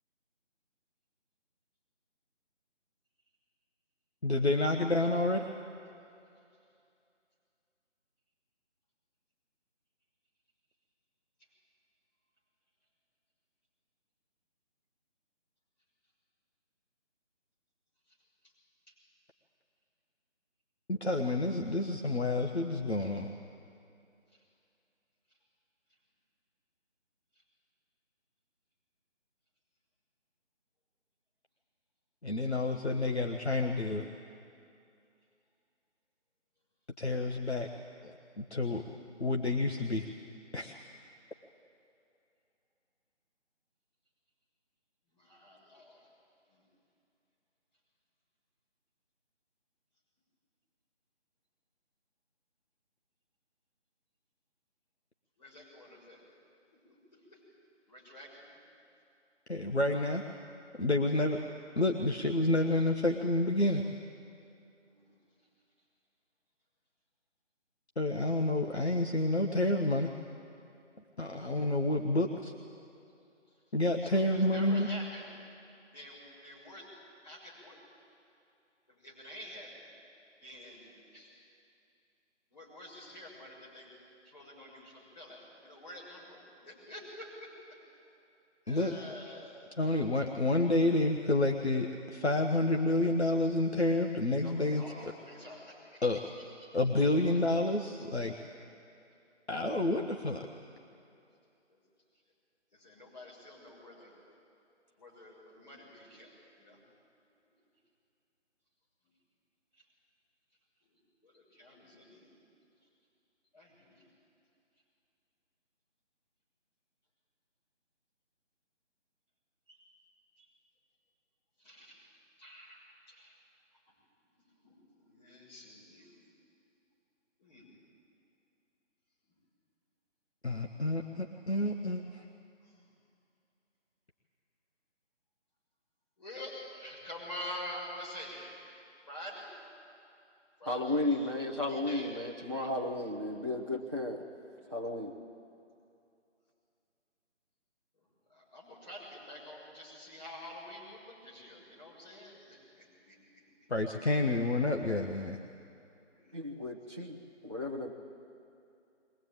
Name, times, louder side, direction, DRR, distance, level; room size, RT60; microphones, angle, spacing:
voice 1, 4.2-5.4 20.9-23.3 32.2-34.0 37.0-37.7 38.0-38.1 38.4-38.8 39.2-40.0 40.5-40.7 59.5-60.2 60.8-61.4 61.8-63.8 68.0-70.1 71.2-72.5 73.7-74.9 88.7-88.9 89.8-94.8 96.0-96.2 96.7-98.3 99.5-100.4 130.4-132.2 153.7-155.4, left 2 dB, 60° left, 3 dB, 1.4 m, -29 dB
voice 2, 45.1-46.1 46.5-46.6 55.4-56.2 57.1-57.4 57.9-58.6 64.8-65.1 74.0-75.3 75.9-76.9 77.2-77.8 78.9-79.9 80.4-81.3 82.5-83.9 84.2-87.3 87.7-87.8 88.6-89.7 94.3-96.1 101.7-101.8 102.7-104.1 105.0-106.3 106.6-106.8 110.8-112.4 113.5-114.1 119.7-119.8 120.3-120.5 121.6-122.1 122.4-122.8 123.1-123.4 124.6-126.2 127.4-127.7 132.6-132.8 136.2-138.7 139.1-139.5 140.6-141.3 141.7-142.1 148.3-153.4 156.1-156.4 156.9-157.0, left 1 dB, 35° left, -3 dB, 6.5 m, -48 dB
voice 3, 140.6-144.2 144.7-145.1 156.3-157.2 157.4-157.9, left 2 dB, 25° right, -4 dB, 0.8 m, -34 dB
22.5 x 18.0 x 9.0 m, 2.6 s
figure-of-eight pair, 160°, 36 cm